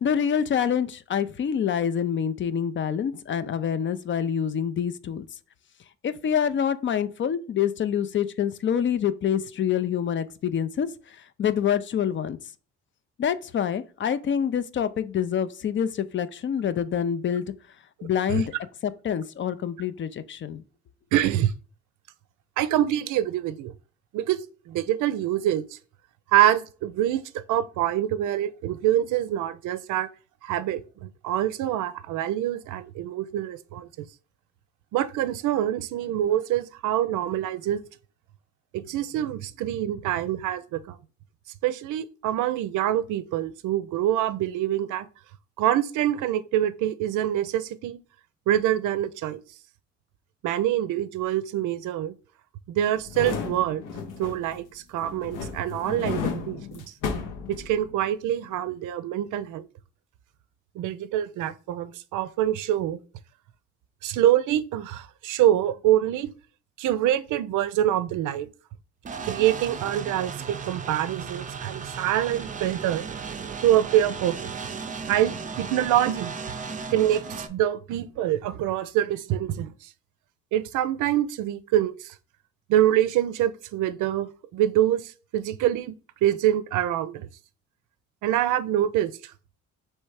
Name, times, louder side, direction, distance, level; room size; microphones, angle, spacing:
voice 1, 0.0-5.3 6.0-12.4 13.2-17.5 18.0-18.5 18.8-20.6, left 8 dB, 40° left, 0.4 m, -26 dB
voice 2, 21.1-21.5 22.6-23.7 24.1-24.4 24.7-25.6 26.3-30.1 30.4-33.9 34.9-37.8 38.7-41.0 41.6-45.1 45.6-48.0 48.5-49.4 50.4-52.1 52.7-53.8 54.2-56.8 57.7-59.7 60.8-63.0 64.0-66.3 66.8-68.5 69.2-73.0 73.6-74.5 75.1-76.3 76.9-79.7 80.5-82.1 82.7-85.9 86.2-87.3 88.2-89.1, right 12 dB, 80° right, 0.5 m, -25 dB
sound 1, 53.0-54.6 55.0-58.1 58.4-58.5, left 5 dB, 85° left, 0.8 m, -33 dB
sound 2, 69.0-77.5, right 5 dB, 25° right, 0.5 m, -35 dB
3.2 x 3.2 x 4.7 m
cardioid pair, 90°, 30 cm